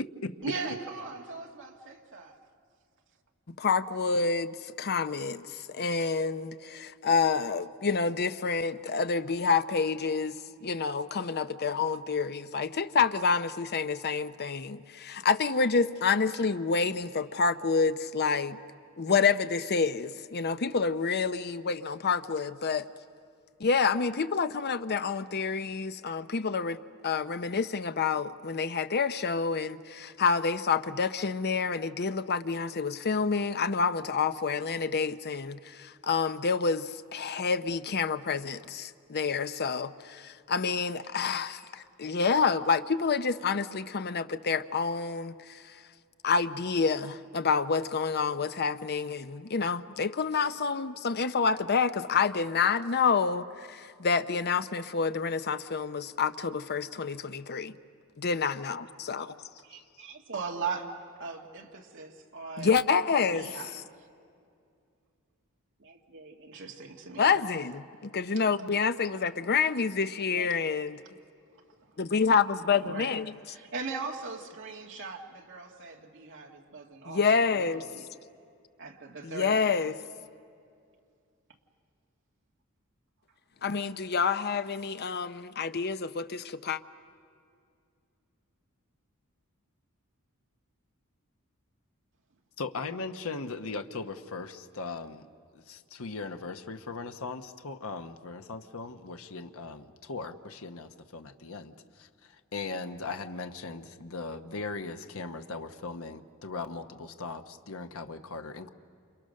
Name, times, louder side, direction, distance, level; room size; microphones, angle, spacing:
voice 1, 0.4-2.4 59.6-62.7 63.3-63.7 65.8-67.3 70.3-70.6 72.8-73.1 73.5-77.2 77.5-78.1 78.8-79.9, right 4 dB, 60° right, 1.9 m, -39 dB
voice 2, 3.6-18.6 19.0-22.9 23.6-26.8 27.0-45.8 46.2-57.7 58.2-59.3 62.6-63.8 67.2-71.0 72.0-73.3 77.1-77.8 79.2-79.9 83.6-86.8, left 5 dB, 50° left, 0.7 m, -28 dB
voice 3, 92.6-95.3 95.5-108.7, left 3 dB, 70° left, 1.1 m, -39 dB
29.5 x 28.5 x 6.5 m
head